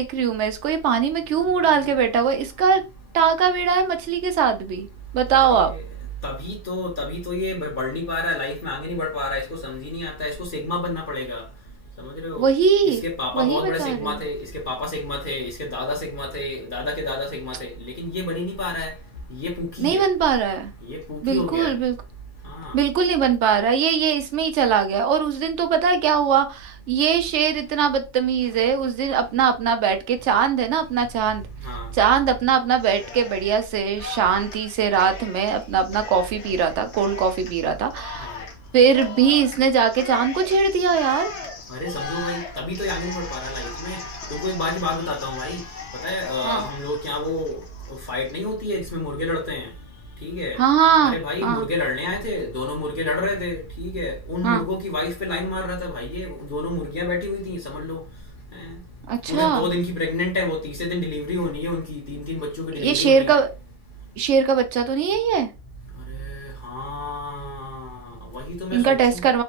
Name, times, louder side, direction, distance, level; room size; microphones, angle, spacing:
voice 1, 0.0-2.8 3.1-4.9 5.1-5.7 12.4-13.0 13.3-14.2 19.8-20.7 21.2-22.0 22.7-31.4 31.9-38.3 38.7-41.3 46.4-46.7 50.6-51.7 54.4-54.6 59.1-59.7 62.8-63.5 64.2-65.5 68.7-69.4, right 7 dB, 70° right, 0.9 m, -20 dB
voice 2, 5.3-5.8 6.2-11.4 12.0-12.5 12.8-18.9 19.3-20.0 20.8-21.7 22.4-22.8 31.6-31.9 38.2-38.4 41.7-44.0 44.3-45.6 46.0-47.6 47.9-49.7 50.2-50.6 51.0-58.0 58.5-58.8 59.3-63.4 66.1-69.2, left 2 dB, 45° left, 1.1 m, -28 dB
Cheering, 32.8-33.7 34.0-48.3, left 4 dB, 65° left, 1.1 m, -37 dB
3.3 x 2.3 x 2.9 m
omnidirectional pair, 1.3 m